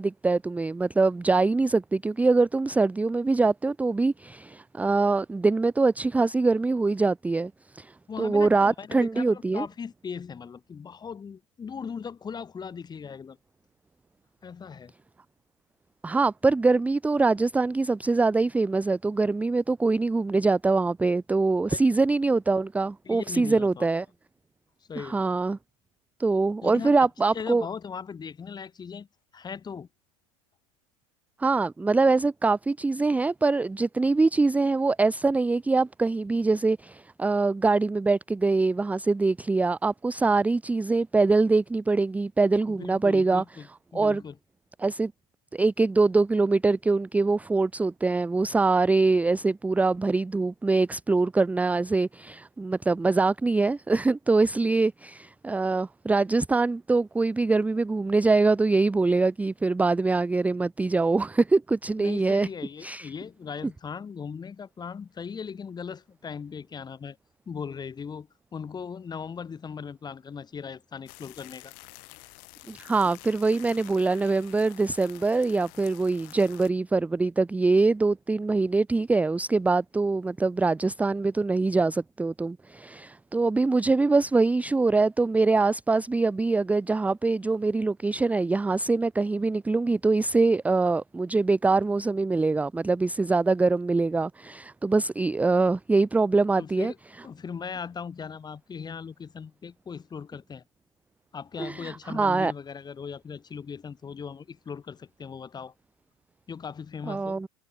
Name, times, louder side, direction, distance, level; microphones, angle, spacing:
voice 1, 0.0-9.7 16.0-24.0 25.0-25.6 26.2-27.6 31.4-43.4 43.9-44.2 44.8-45.1 45.5-62.5 62.8-63.1 72.7-96.9 101.6-102.5 107.1-107.5, right 3 dB, 10° right, 0.6 m, -24 dB
voice 2, 8.1-13.4 14.4-14.9 21.7-21.8 23.0-23.9 24.9-25.2 26.6-26.9 27.3-29.1 29.3-29.9 42.7-44.4 62.0-67.2 67.5-71.7 96.6-97.0 97.2-100.6 101.3-105.7 106.5-107.4, left 6 dB, 25° left, 4.8 m, -38 dB
sound 1, 71.1-76.7, left 34 dB, 55° left, 2.0 m, -49 dB
hypercardioid pair, 90°, 18 cm